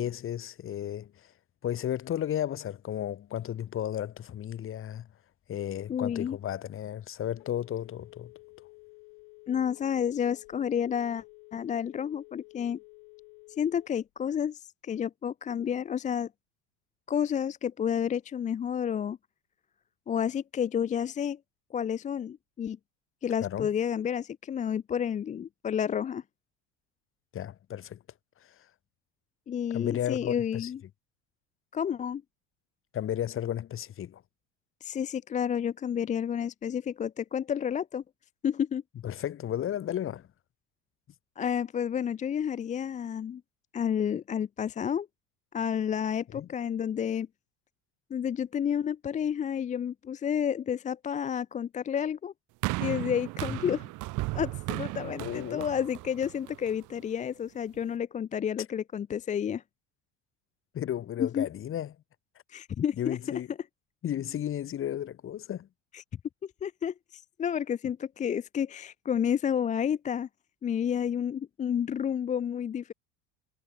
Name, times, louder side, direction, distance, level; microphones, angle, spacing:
voice 1, 0.0-1.3 1.6-5.1 5.5-8.3 23.4-23.7 27.3-28.0 28.4-28.7 29.7-30.7 32.9-34.2 39.0-40.3 46.3-46.5 53.5-53.8 55.2-55.7 60.7-62.0 63.0-63.5 64.0-65.7, left 11 dB, 40° left, 1.1 m, -34 dB
voice 2, 5.9-6.4 9.5-11.2 11.5-12.8 13.6-16.3 17.1-19.2 20.1-21.4 21.7-22.8 23.2-26.2 29.5-30.8 31.7-32.2 34.8-38.0 38.4-38.8 41.4-43.4 43.7-45.1 45.5-47.3 48.1-52.3 52.8-53.8 54.3-59.6 61.2-61.5 62.5-63.2 65.9-66.0 66.4-70.3 70.6-72.9, left 8 dB, 20° left, 0.4 m, -30 dB
Telephone, 7.2-14.2, left 39 dB, 75° left, 2.1 m, -53 dB
sound 1, 52.6-57.0 57.8-57.9, right 21 dB, 60° right, 1.0 m, -35 dB
supercardioid pair, 95°, 34 cm